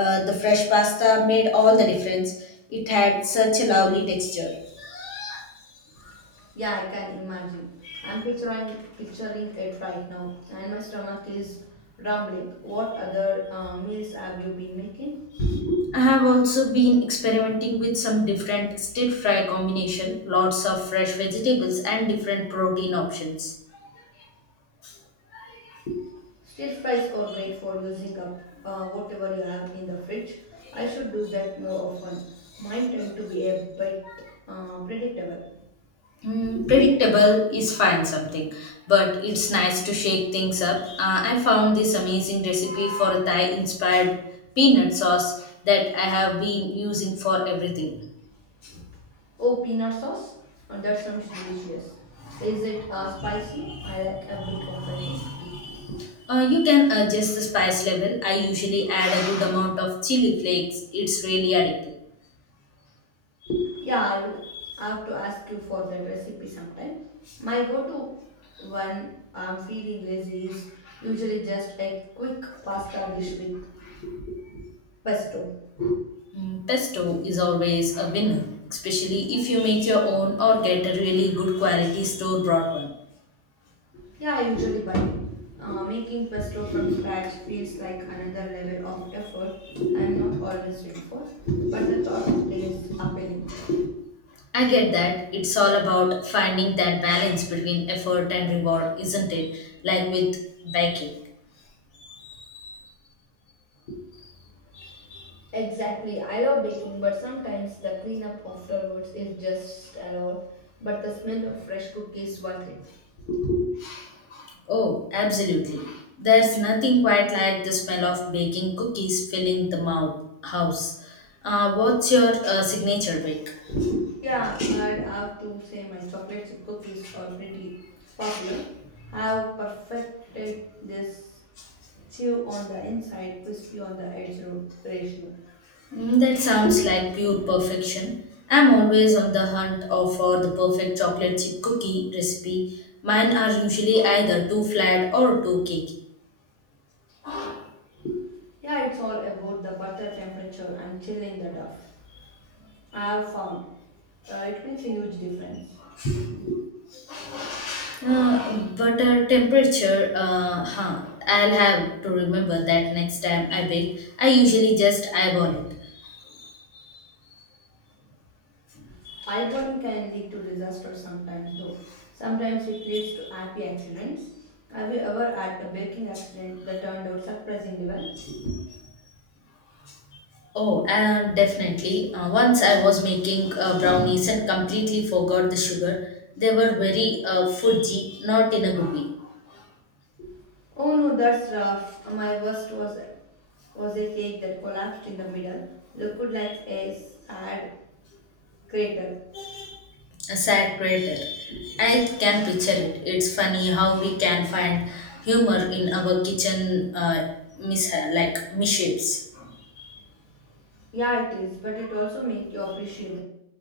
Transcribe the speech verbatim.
Uh, the fresh pasta made all the difference. It had such a lovely texture. Yeah, I can imagine. I'm picturing picturing it right now, and my stomach is rumbling. What other uh, meals have you been making? I have also been experimenting with some different stir fry combination, lots of fresh vegetables and different protein options. Stir fries are great for using up uh, whatever you have in the fridge. I should do that more often. Mine tend to be a bit uh, predictable. Mm, predictable is fine something, but it's nice to shake things up. Uh, I found this amazing recipe for a Thai inspired peanut sauce that I have been using for everything. Oh, peanut sauce? Uh, that sounds delicious. Is it uh, spicy? I like a bit of a kick. Uh, you can adjust the spice level. I usually add a good amount of chili flakes. It's really addictive. Yeah, I will have to ask you for that recipe sometime. My go-to when I'm feeling lazy is usually just a quick pasta dish with pesto. Mm, pesto is always a winner, especially if you make your own or get a really good quality store bought one. Yeah, I usually buy it. Uh, making pesto from scratch feels like another level of effort I'm not always ready for, but the thought is appealing. I get that. It's all about finding that balance between effort and reward, isn't it? Like with baking. Exactly, I love baking, but sometimes the cleanup afterwards is just a lot. But the smell of fresh cookies worth it. Oh, absolutely. There's nothing quite like the smell of baking cookies filling the mouth house. Uh, what's your uh, signature bake? Yeah, I'd have to say my chocolate chip cookies are pretty popular. I've perfected this chew on the inside, crispy on the edge ro- ratio. Mm, that sounds like pure perfection. I'm always on the hunt of for the perfect chocolate chip cookie recipe. Mine are usually either too flat or too cakey. Yeah, it's all about the butter temperature and chilling the dough. I have found uh, it makes a huge difference. Uh, butter temperature, uh, huh. I'll have to remember that next time I bake. I usually just eyeball it. Eyeballing can lead to disaster sometimes, though. Sometimes it leads to happy accidents. Have you ever had a baking accident that turned out surprisingly well? Oh, and definitely. Uh, once I was making uh, brownies and completely forgot the sugar. They were very uh, fudgy, not in a good way. Oh no, that's rough. My worst was was a cake that collapsed in the middle, looked like a sad crater. A sad crater. I can picture it. It's funny how we can find humor in our kitchen uh, mis- like mishaps. Yeah, it is, but it also makes you appreciate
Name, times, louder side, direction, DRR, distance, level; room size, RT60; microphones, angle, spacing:
voice 1, 0.0-5.5 7.8-8.1 15.9-23.5 25.3-25.8 32.6-32.7 36.2-44.1 44.6-47.9 48.6-48.8 51.4-51.5 52.2-52.4 53.8-53.9 54.3-55.8 56.3-60.7 60.9-61.7 64.7-64.8 68.6-68.7 76.3-82.9 93.5-93.7 94.5-100.3 100.6-101.1 102.1-102.7 104.7-105.3 114.3-120.1 120.4-123.4 128.2-128.4 135.9-138.1 138.5-145.8 147.2-147.7 156.0-156.1 157.1-166.5 169.1-169.3 171.5-171.6 172.9-173.1 178.0-178.1 180.5-186.1 186.4-189.1 199.3-199.8 200.2-207.3 207.6-209.5 209.8-210.0, left 2 dB, 75° left, 1 dB, 0.9 m, -22 dB
voice 2, 6.5-7.7 8.0-11.6 12.0-16.0 25.9-26.0 26.4-28.4 28.6-32.2 32.6-35.6 36.4-36.8 49.4-50.3 50.7-51.9 52.4-56.0 63.5-64.5 64.8-67.0 67.4-68.1 68.6-74.5 75.0-76.1 83.9-93.9 103.9-104.0 105.5-110.4 110.8-112.8 113.3-113.7 123.7-127.8 128.2-128.7 129.1-131.4 132.0-135.3 136.6-136.9 137.3-137.4 148.0-148.2 148.6-151.9 152.9-153.7 154.2-155.8 156.0-156.5 169.2-171.8 172.1-174.3 174.7-178.5 190.2-190.3 190.8-193.1 193.7-197.7 198.7-199.2 201.5-201.8 210.9-213.2, equal, 50° left, -5 dB, 0.7 m, -29 dB
2.5 x 2.2 x 3.7 m, 0.77 s
omnidirectional pair, 1.3 m